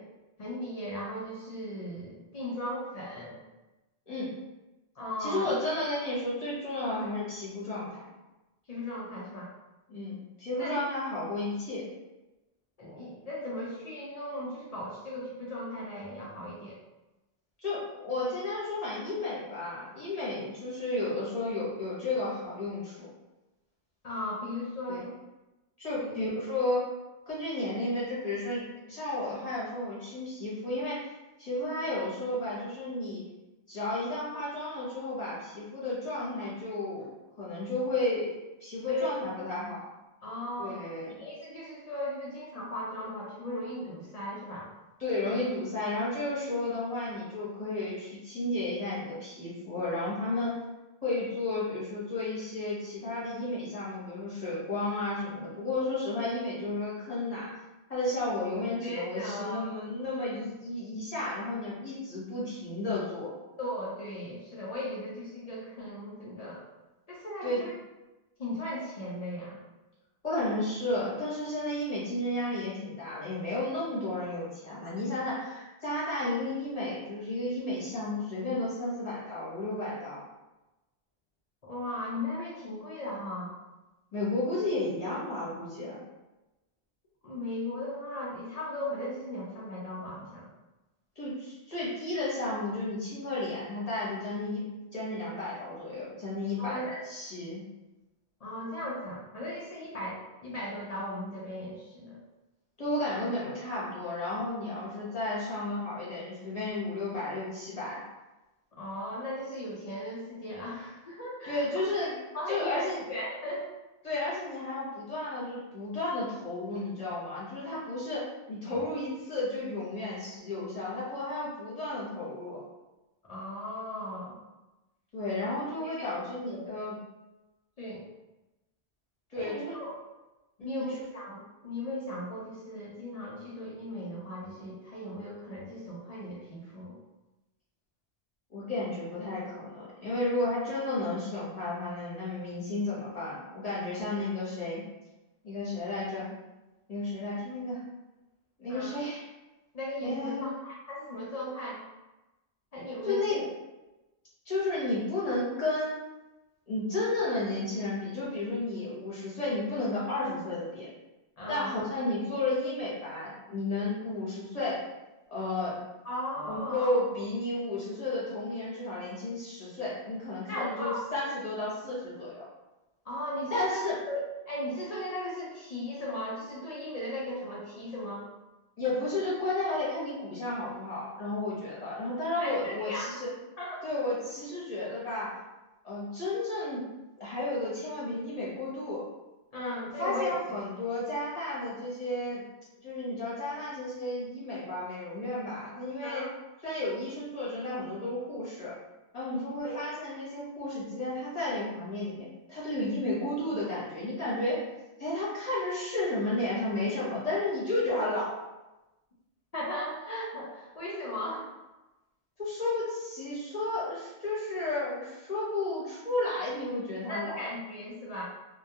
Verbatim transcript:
粉底，然后就是定妆粉。嗯，其实我啊，真的跟你说，最重要的还是皮肤状态。皮肤状态是吧？嗯，皮肤那状态好过一切。你那怎么去弄，就是保持这个皮肤状态嘞，要好一点。就我听他说，反正医美吧，医美就是有的时候有有这个好用处。啊？比如说对，嘞，就比如说根据年龄的，就比如说像我的话，有时候我清皮肤，因为皮肤它有的时候吧，就是你只要一旦化妆了之后吧，皮肤的状态就可能就会皮肤的状态不太好。哦，你对，的意思就是说，就是经常化妆的话，皮肤容易堵塞是吧？对，容易堵塞。然后这个时候的话，你就可以去清洁一下你的皮肤。然后他们会做，比如说做一些其他的医美项目，比如说水光啊什么的。不过说实话，医美就是个坑呐，它的效果永远只能维持那么那么一一一下，然后你要一直不停的做。哦，对，是的，我也觉得就是一个坑，真的。但是呢，是不对，是挺赚钱的呀？我感觉是，但是现在医美竞争压力也挺大的，也没有那么多人有钱了。你想想，加拿大一个医美就是一个医美项目，随便都三四百刀，五六百刀。哇，你们那边挺贵的哈。美国估计也一样吧，我估计。美国的话也差不多，反正就是两三百刀吧，好像。就最低的项目，就是你清个脸，它大概就将近一将近两百刀左右，将近一哦，百那七。哦这样子啊，反正就是一百一百多刀，我们这边也是的。对我感觉跟美国差不多。然后你要是再上的好一点，就随便五六百、六七百。哦，那就是有钱人世界了。对，就是就好有而且钱。对，而且你还要不断的，就是不断的投入，你知道吗？就是它不是你投入一次就永远是有效，它不还要不断的投入。哦，对，然后就会导致你的，对。哎，对，就是你有你有没有你说想，你有没有想过，就是经常去做医美的话，就是它有没有可能去损坏你的皮肤？我感觉不太可能，因为如果它真的能损坏的话，那那明星怎么办？我感觉像那个谁，那个谁来着，那个谁来着，那个那个谁，嗯，那个有什么状态？哎，它是什么状态？它有没有去？就那个，就是你不能跟你真正的年轻人比，就比如说你五十岁，你不能跟二十岁的比。但好啊？像你做了医美吧，你能五十岁，呃，能够哦，比你五十岁的同龄人至少年轻十岁，你可能看着就那三十多到四十左右。哦，你是说的但是是，哎，你是说的那个是提什么？就是做医美的那个什么提什么？也不是，就关键还得看你骨相好不好。然后我觉得，然后当然哎，我真的呀？我其实对我其实觉得吧，呃，真正还有一个千万别医美过度。嗯，我对，发现我也觉得。很多加拿大的这些，就是你知道加拿大这些医美吧、美容院吧，它因为嗯，虽然有医生坐诊，但很多都是护士。然后你就会对。发现这些护士，即便他在这个行业里面，他都有医美过度的感觉。你感觉，哎，他看着是什么，脸上没什么，但是你就觉得他老。为什么？就说不起，说就是说不出来，你会觉得他那种老。感觉是吧？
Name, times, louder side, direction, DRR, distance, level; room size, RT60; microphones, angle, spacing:
voice 1, 0.4-3.4 5.0-5.6 8.7-9.5 10.6-10.8 12.8-16.8 24.0-25.1 26.0-26.2 38.9-39.1 40.2-40.8 41.1-44.7 58.8-59.7 63.6-66.6 67.1-67.7 68.4-69.6 81.6-83.5 87.2-90.5 96.6-97.0 98.4-100.2 100.4-102.2 108.7-111.7 112.3-112.8 113.1-113.7 118.7-118.9 123.2-124.4 125.8-126.1 127.8-128.0 129.4-129.9 130.6-136.9 148.7-149.0 149.7-151.8 152.7-153.4 161.4-161.8 166.0-167.0 170.5-171.1 173.1-178.2 182.4-183.2 183.6-183.8 189.5-190.3 196.0-196.3 199.6-199.8 209.5-211.5 217.1-218.2, left 1 dB, 55° left, -5 dB, 0.4 m, -37 dB
voice 2, 5.2-8.1 9.9-11.9 17.6-23.1 24.9-25.0 25.8-26.9 27.3-31.1 31.4-33.2 33.7-37.1 37.4-38.3 38.6-39.8 40.6-41.1 45.0-50.6 51.0-57.5 57.9-63.3 67.4-67.7 70.2-80.2 84.1-86.0 91.2-94.6 94.9-97.6 102.8-108.0 111.4-112.2 112.5-113.0 114.0-122.6 125.1-127.0 129.3-129.8 130.6-130.9 138.5-144.8 145.4-146.3 146.9-147.8 148.6-149.2 150.0-150.5 153.0-153.5 154.5-156.0 156.7-160.9 161.5-164.8 165.3-165.8 166.5-172.4 173.5-174.0 178.8-183.3 183.8-185.4 185.8-186.8 187.2-189.0 190.0-192.5 192.8-196.2 196.6-198.7 199.1-204.6 205.0-208.4 212.4-217.4, left 2 dB, 40° left, -8 dB, 0.9 m, -33 dB
2.2 x 2.2 x 2.7 m, 1.0 s
omnidirectional pair, 1.1 m